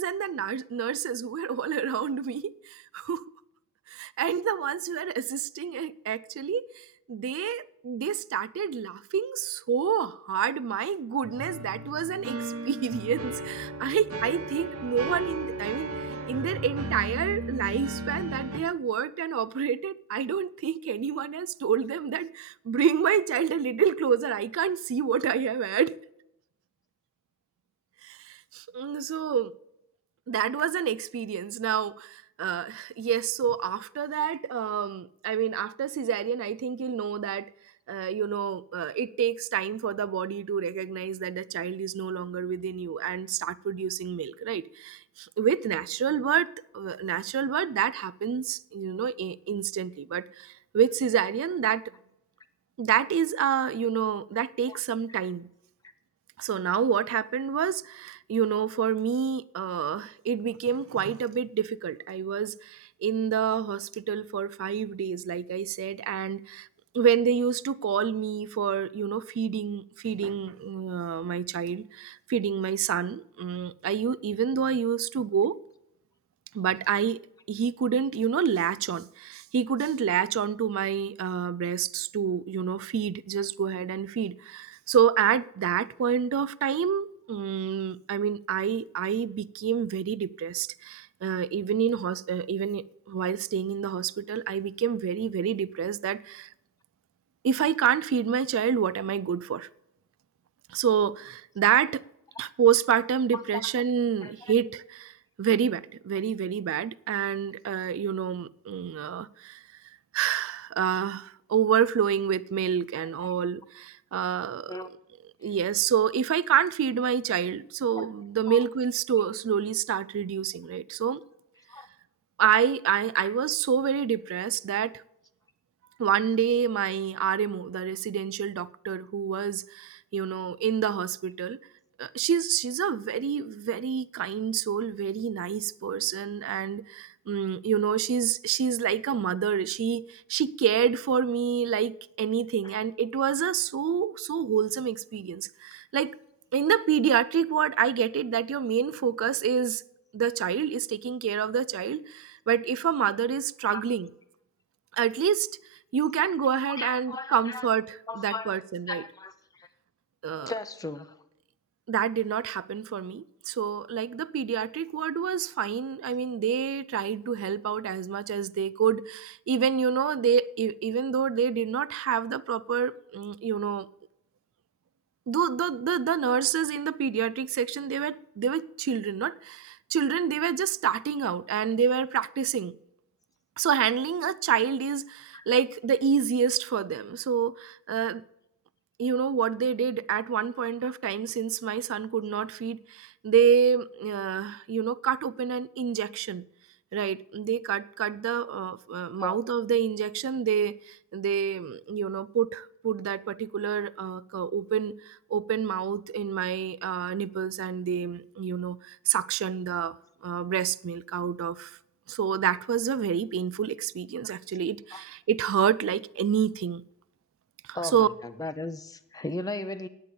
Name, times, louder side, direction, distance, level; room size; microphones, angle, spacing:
voice 1, 0.0-3.2 3.9-25.9 28.0-29.5 30.3-37.5 37.9-46.5 46.7-51.8 52.8-55.5 56.4-66.7 66.9-75.6 76.5-77.2 77.5-96.5 97.4-99.7 100.7-102.0 102.4-105.1 105.4-109.6 110.1-114.7 115.4-121.2 122.4-124.9 126.0-131.6 132.0-146.1 146.5-149.8 150.1-154.1 155.0-155.5 155.9-159.0 160.2-160.5 161.9-173.9 175.3-182.8 183.6-188.2 189.0-196.4 196.9-210.0 210.2-211.8 212.1-216.8 217.7-218.1, right 8 dB, 60° right, 0.3 m, -28 dB
sound 1, 11.2-18.6, right 2 dB, 80° right, 1.0 m, -35 dB
voice 2, 156.8-157.7 158.1-158.6 158.9-159.3 159.6-159.7 160.4-161.2 185.3-185.4 199.2-199.4 214.9-215.0 217.7-219.9, left 2 dB, 15° left, 0.6 m, -36 dB
9.4 x 8.4 x 8.4 m
head